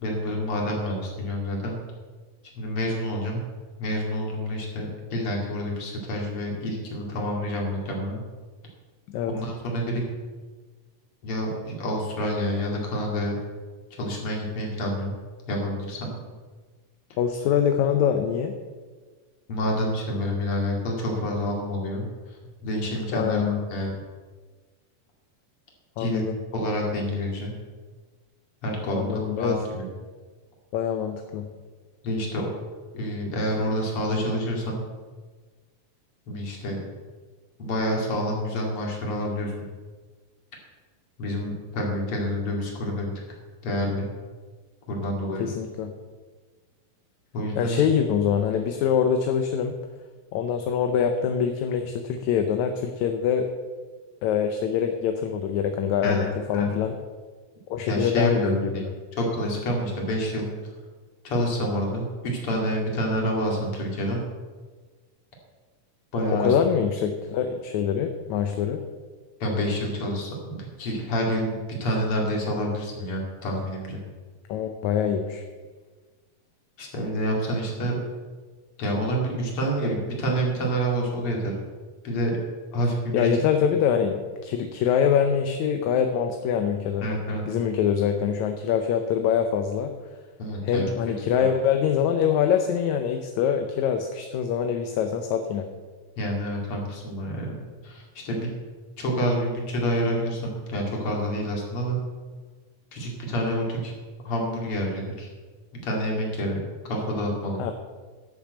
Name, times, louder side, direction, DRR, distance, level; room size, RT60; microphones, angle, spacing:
voice 1, 0.0-1.8 2.6-3.4 3.8-8.2 9.3-9.9 11.2-13.4 14.0-15.1 15.5-16.1 19.5-23.4 23.7-23.9 26.0-26.2 26.5-27.5 28.6-29.8 32.0-32.5 32.9-34.8 36.3-36.8 37.6-39.5 41.2-43.1 43.6-44.1 44.9-45.5 47.3-47.8 56.0-56.3 56.5-56.7 57.9-58.8 59.2-60.7 61.2-64.2 66.1-66.5 69.4-74.0 76.8-78.0 78.8-81.6 82.0-82.4 82.7-83.3 87.0-87.4 90.4-91.4 96.2-97.6 97.8-98.5 99.0-102.0 102.9-103.9 104.2-105.3 105.8-107.7, equal, 45° left, -1 dB, 3.1 m, -28 dB
voice 2, 17.2-18.6 23.1-23.6 26.0-26.4 28.9-29.6 30.7-31.5 45.4-45.9 47.6-49.7 50.3-53.5 54.2-56.9 57.7-58.9 66.4-68.8 74.5-75.4 83.1-87.1 87.5-89.9 90.6-95.7 107.6-107.7, left 8 dB, 75° left, 6 dB, 1.9 m, -24 dB
11.5 x 7.1 x 7.6 m, 1.4 s
omnidirectional pair, 3.7 m